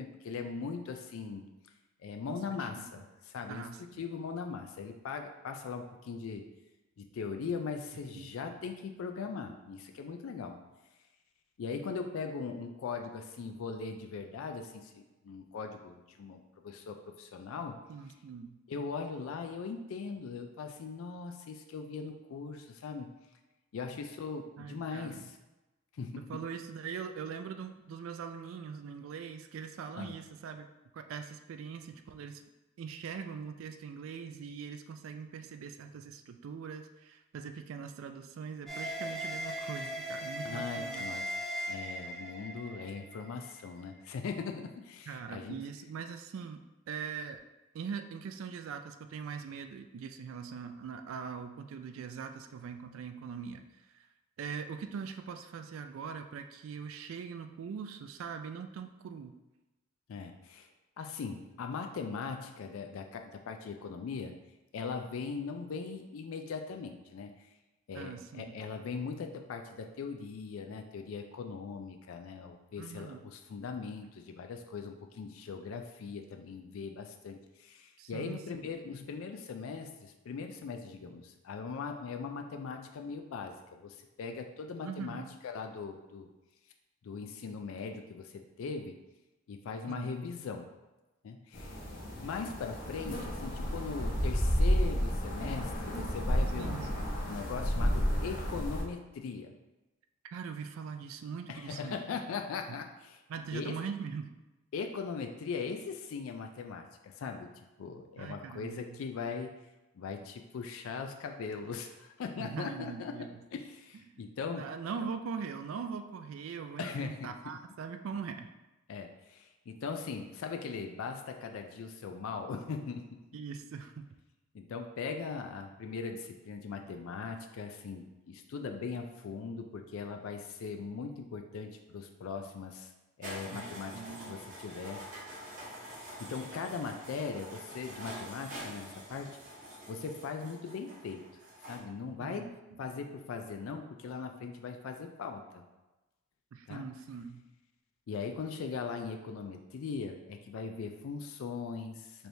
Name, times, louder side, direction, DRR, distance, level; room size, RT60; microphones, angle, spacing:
voice 1, 0.0-1.5 2.0-6.4 7.0-10.6 11.6-17.8 18.7-23.1 23.7-25.4 25.9-26.3 29.9-30.1 40.4-41.4 41.7-45.6 60.1-60.7 61.0-64.4 64.7-67.3 67.9-86.3 87.0-89.0 89.5-90.7 91.2-91.8 92.2-96.9 97.2-99.6 101.5-103.2 103.5-103.8 104.7-107.5 107.8-109.6 110.0-113.1 113.5-114.6 116.8-117.3 118.9-123.0 124.5-132.9 133.2-135.0 135.8-139.4 139.9-141.2 141.7-142.5 142.8-145.6 146.7-146.8 148.1-152.3, left 5 dB, 75° left, 5 dB, 0.3 m, -40 dB
voice 2, 2.3-3.0 3.5-4.0 8.2-8.3 17.9-18.6 24.6-25.2 26.3-30.7 30.9-32.4 32.8-41.1 45.1-47.4 47.7-54.0 54.4-59.3 67.9-68.6 72.8-73.2 78.0-78.6 84.8-85.3 89.9-90.1 96.6-96.9 100.3-102.0 102.7-102.8 103.3-104.3 108.2-109.0 112.4-113.3 114.5-118.5 123.3-124.1 133.5-133.7 133.9-134.4 142.2-142.8 146.5-147.4, right 6 dB, 75° right, 7 dB, 0.3 m, -42 dB
sound 1, 38.7-44.0, equal, ahead, 0.5 m, -39 dB
sound 2, 91.5-98.8, equal, 40° left, 0.7 m, -31 dB
sound 3, 133.2-141.8, equal, 40° right, 0.9 m, -46 dB
4.4 x 3.3 x 2.6 m, 1.0 s
head